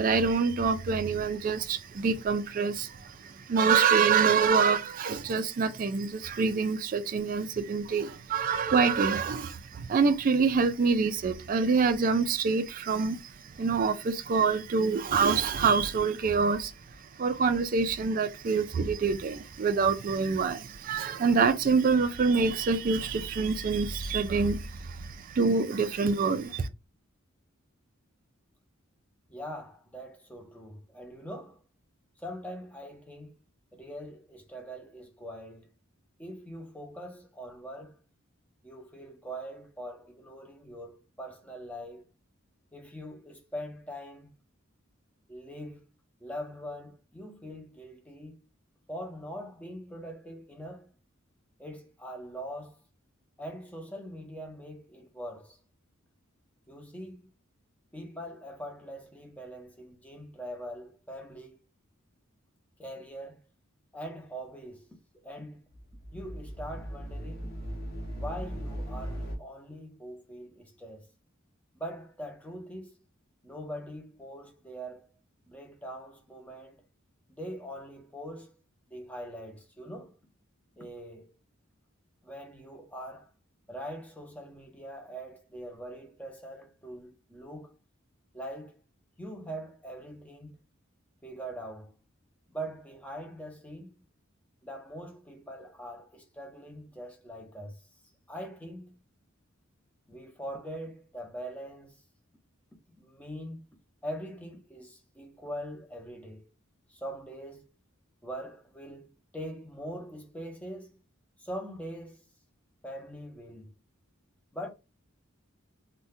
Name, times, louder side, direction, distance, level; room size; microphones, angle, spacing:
voice 1, 0.0-16.7 17.2-26.7, right 5 dB, 40° right, 0.3 m, -26 dB
voice 2, 29.3-31.6 32.2-33.3 33.7-35.7 36.2-38.0 38.6-42.1 42.7-44.3 45.3-45.8 46.2-48.4 48.9-50.9 51.6-52.8 53.4-55.6 56.7-57.3 57.9-61.6 62.8-63.4 63.9-64.9 65.2-65.7 66.1-67.5 68.1-71.1 71.7-72.9 73.4-75.1 75.5-76.8 77.3-78.6 78.9-80.1 80.8-81.3 82.2-83.3 83.7-87.7 88.3-88.8 89.2-90.5 91.2-91.9 92.5-94.0 94.6-97.9 98.3-99.0 100.1-102.0 102.9-103.6 104.0-106.5 106.9-107.6 108.2-111.0 111.4-112.3 112.8-113.7 114.5-114.7, equal, 5° left, 0.6 m, -42 dB
sound 1, 65.7-69.4, equal, 45° left, 0.8 m, -38 dB
2.6 x 2.2 x 3.4 m
head